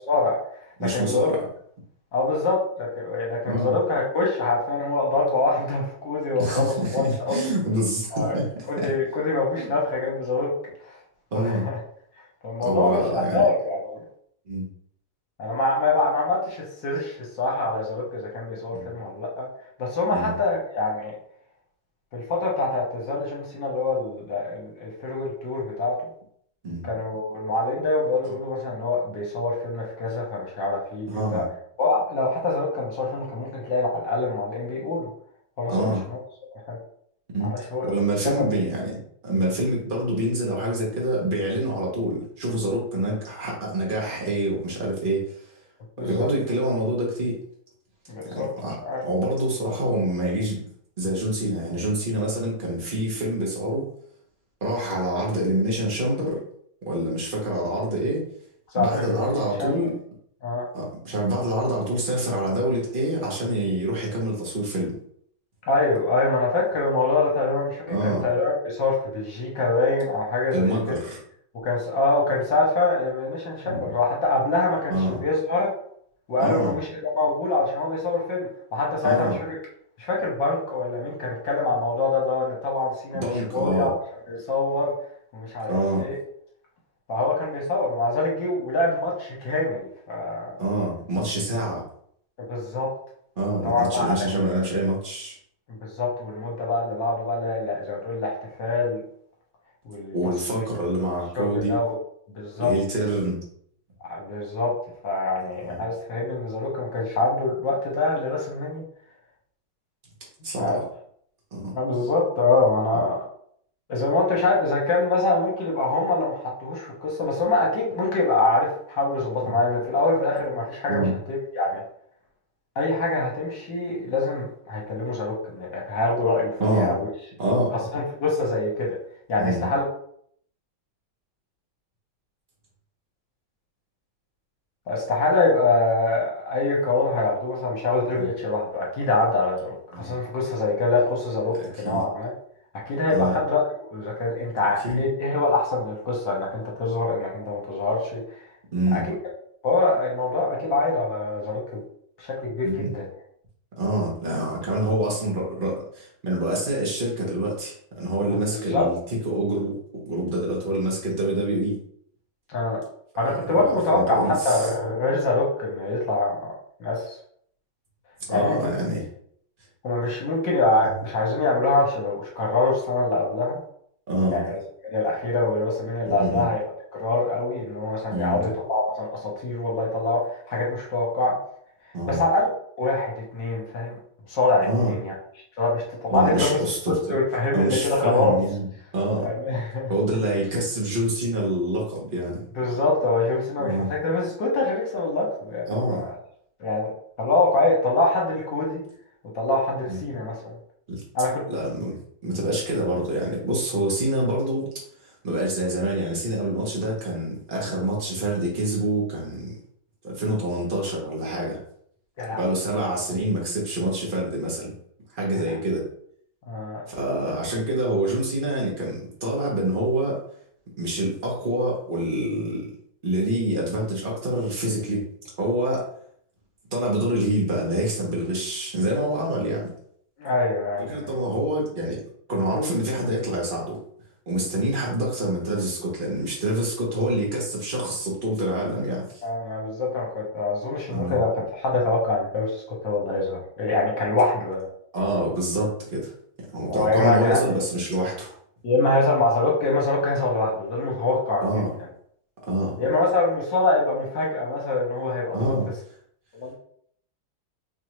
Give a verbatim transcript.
مصارع مش لكن مصارع. اه بالظبط، لكن لكن اه زاروكا هيخش حرفيا هو ضربة واحدة في كودي وخلص الماتش أصلا. بس آه، كودي كودي مفيش نفخة جنب زاروكا. اه الموضوع مش هو محتاج يعني يعني. مم. انا ما ما ما عملتش السيرش الصراحه على زاروك اذا كان بيصور فيلم ولا لا، بس هما مم. حتى يعني في الفتره بتاعت اعتزال جون سينا اللي هو الفيرويل تور بتاعته، مم. كانوا المعلقين دايما بيقعدوا يقولوا مثلا ان هو بيصور فيلم في كذا فمش هيعرف يجي وبتاع. اه هو لو حتى زاروك كان بيصور فيلم كان ممكن تلاقي على الاقل المعلقين بيقولوا هو ما صورش في اه مصر ولا حاجه، ما مم. عملش. ولما الفيلم بي يعني اما الفيلم برضه بينزل او حاجه زي كده بيعلنوا على طول، شوف زاروك نج- حقق نجاح ايه ومش عارف ايه، بيقعدوا بالظبط يتكلموا عن الموضوع ده كتير. يعني بالظبط مش عارف. هو برضه صراحه هو ما يجيش زي جون سينا. يعني جون سينا مثلا كان في فيلم بيصوره، راح على عرض اليمينيشن شامبر ولا مش فاكر على عرض ايه، صح بعد العرض على الإليمينيشن. طول اه آه، مش عارف بعد العرض على طول سافر على دولة ايه عشان يروح يكمل تصوير فيلم. ايوه ايوه، ما انا فاكر الموضوع ده تقريبا، مش فاكر كان اه تقريبا بيصور في بلجيكا باين او حاجه زي المجر. كده. وكان س- اه وكان ساعات فعلا الانيميشن شامبر، هو حتى قبلها ما كانش اه بيظهر وقالوا انه اه مش هيبقى موجود علشان هو بيصور فيلم، وحتى ساعتها مش اه فاكر مش فاكر بنك ولا مين كان اتكلم عن الموضوع ده، اللي هو ان طبعا سينا مش بنك فاضي اه علشان يصور ومش عارف اه ايه، فهو كان بيصور ومع ذلك جه ولعب ماتش كامل ف اه ماتش ساعة. بالظبط. اه طبعا ماتش بقى مش عشان ما لعبش اي ماتش. بالظبط، والمدة بقى اللي بعده بقى لا لا زي ما تقول الاحتفال والتصوير والفقرة اللي مع والشغل كودي ده الهيل بالظبط. تيرن. بالظبط، فيعني اه عايز تفهمني ان زاروكا ما كانش عنده الوقت ده لرسم مني، مش عارف. صعبة. اه آه، بالظبط. اه ما انا اذا ما انت مش عارف اذا كان مثلا ممكن يبقى هم اللي ما حطوهوش في القصه، بس هم اكيد ممكن يبقى عارف حاولوا يظبطوا معايا إن في الاول وفي الاخر ما فيش حاجه مش اه هتمشي يعني، اي حاجه هتمشي لازم هيكلموا زاروكا من الاخر، هياخدوا رايه فيها اه وش، اه خاصه في قصه زي كده يعني مم. استحاله. استحالة يبقى أي قرار هياخدوه مثلا مش هياخد تريبل اتش لوحده، أكيد عدى على زاروك، خاصة في قصة زي كده لا تخص زاروك اكيد. نوعا ما، أكيد هيبقى خد اه رأيه إذا كان أنت ع- اكيد. إيه إيه هو الأحسن للقصة، إنك أنت تظهر إنك أنت ما تظهرش، امم أكيد. هو الموضوع أكيد عايد على زاروك بشكل كبير امم جدا. اه لا كمان هو اصلا ر... ر... من رؤساء الشركه دلوقتي، يعني هو اللي ماسك بالظبط. التيكو او جروب الجروب ده دلوقتي، هو اللي ماسك الدبليو دبليو اي. آه. أنا كنت برضه فهو فهو متوقع حتى كويس. غير زاروك إن يطلع ناس اه يعني، يعني هما مش ممكن يع- مش عايزين يعملوها عشان مش قرروا السنة اللي قبلها، اه يعني السنة الأخيرة والسنة اللي قبلها امم هيبقى تكرار قوي إن هو مثلا بيحاولوا امم يطلعوا مثلا أساطير والله يطلعوا حاجات مش متوقعة، بس اه على الأقل واحد اتنين فاهم صارع اتنين، اه يعني مش طلع مش تطلع لي ومش بروميس بوست اسطورته. انا وتفهمني إن مش كده فاهم خلاص يعني اه يعني. هو ده اللي هيكسب جون سينا اللقب يعني. بالظبط، هو جون سينا مش اه محتاج بروميس كنت عشان يكسب اللقب يعني ف اه يعني طلعوا واقعية، طلعوا حد لكودي وطلعوا حد مم. لسينا مثلا. أنا كنت لا م- ما تبقاش كده برضه. يعني بص هو سينا برضه ما بقاش زي زمان. يعني سينا قبل الماتش ده كان اخر ماتش فردي كسبه كان في ألفين وتمنتاشر ولا حاجه، يا بقاله لهوي. سبع سنين ما كسبش ماتش فردي مثلا، حاجه يا زي لهوي. كده. آه. فعشان كده هو جون سينا يعني كان طالع بان هو مش الاقوى واللي ليه ادفانتج اكتر فيزيكلي، هو طالع بدور الهيل بقى اللي هيكسب بالغش زي ما هو عمل يعني. ايوه فكرة طبعا ايوه. هو يعني كنا معروف ان في حد هيطلع يساعده، ومستنيين حد اكتر من ترافيس سكوت، لان مش ترافيس سكوت هو اللي يكسب شخص بطولة العالم يعني. انا بالظبط انا كنت ما اظنش ان ممكن اه لو كان في حد يتوقع ان ترافيس سكوت هو اللي هيظهر يعني كان لوحده، اه بالظبط كده. يعني هو هو يا متوقع ان هو يظهر اما بس مش لوحده. يا اما هيظهر مع زاروك يا اما زاروك هيظهر لوحده، ده المتوقع اه جدا. اه يا اما مثلا مصارع يبقى مفاجأة مثلا ان هو هيبقى ضد اه سينا.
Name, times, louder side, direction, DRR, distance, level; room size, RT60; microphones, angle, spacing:
voice 1, 0.1-0.4 0.8-1.3 2.1-7.4 8.1-8.4 8.7-10.5 10.8-10.9 11.3-11.8 12.4-14.0 15.4-19.5 19.8-21.1 22.1-26.0 26.8-31.4 31.8-35.1 35.6-36.2 36.5-36.8 37.4-37.9 38.2-38.5 46.0-46.3 48.1-48.5 48.9-49.0 58.7-59.3 59.6-59.7 60.4-60.7 65.7-70.9 71.6-75.7 76.3-79.6 80.0-83.9 84.3-84.9 85.3-86.2 87.1-90.6 92.4-92.9 93.5-94.4 95.7-99.0 99.8-100.1 100.5-100.6 101.3-102.0 102.3-102.7 104.0-104.7 105.0-108.8 110.6-110.8 111.7-113.2 113.9-121.8 122.8-127.1 127.9-128.9 129.3-129.8 134.9-142.3 142.9-148.2 148.9-149.0 149.6-151.8 152.2-153.0 158.3-158.9 162.5-162.8 163.2-166.5 166.8-167.2 168.3-168.7 169.8-173.6 174.3-174.6 174.8-176.6 176.9-181.4 182.1-182.5 182.8-184.0 184.3-185.2 185.6-186.6 187.1-188.4 189.2-189.9 192.6-196.2 196.6-196.9 197.2-198.8 199.3-200.5 201.1-201.4 212.2-212.6 215.4-215.5 216.5-216.8 230.2-231.2 239.2-241.3 241.6-242.5 242.8-244.7 246.7-247.4 248.6-251.6 252.8-255.4 256.3-256.5, left 3 dB, 65° left, -2 dB, 1.6 m, -24 dB
voice 2, 0.8-1.4 3.5-3.7 6.4-8.9 9.5-9.7 11.3-11.7 12.6-13.4 14.5-14.6 18.7-18.9 20.1-20.4 26.6-26.9 31.1-31.4 35.7-36.0 37.3-37.5 37.8-38.9 39.2-45.3 46.0-47.4 48.2-48.7 49.0-50.6 51.0-53.9 54.6-56.4 56.8-58.2 58.7-59.9 60.7-65.0 67.9-68.2 70.5-71.2 73.6-73.9 74.9-75.2 76.4-76.7 79.0-79.4 83.1-83.9 85.7-86.1 90.6-91.8 93.4-95.3 100.1-101.8 102.5-103.4 105.6-105.8 110.4-110.8 111.5-111.7 119.5-119.6 120.9-121.1 126.6-126.9 127.4-127.7 129.4-129.7 138.2-138.3 139.9-140.1 141.6-142.0 143.1-143.4 144.8-145.0 148.7-149.0 152.6-152.9 153.8-159.0 159.2-159.8 160.1-161.8 163.2-164.6 168.3-169.0 174.1-174.4 176.1-176.5 178.1-178.4 181.9-182.2 184.7-184.9 186.1-187.0 187.5-188.7 188.9-189.3 189.9-192.4 193.6-193.9 195.7-196.0 199.9-200.0 200.9-201.0 201.5-202.0 202.2-204.7 205.2-209.6 210.0-211.6 212.3-214.8 215.1-215.8 216.9-220.2 220.8-222.7 223.0-225.0 225.4-225.9 226.7-229.7 230.9-232.0 232.3-233.8 234.3-239.2 240.9-241.2 244.9-246.1 246.5-248.3 251.4-251.7 252.4-252.8 255.3-255.7, right 1 dB, 30° right, -3 dB, 1.1 m, -26 dB
4.7 x 2.6 x 3.0 m, 0.64 s
omnidirectional pair, 2.2 m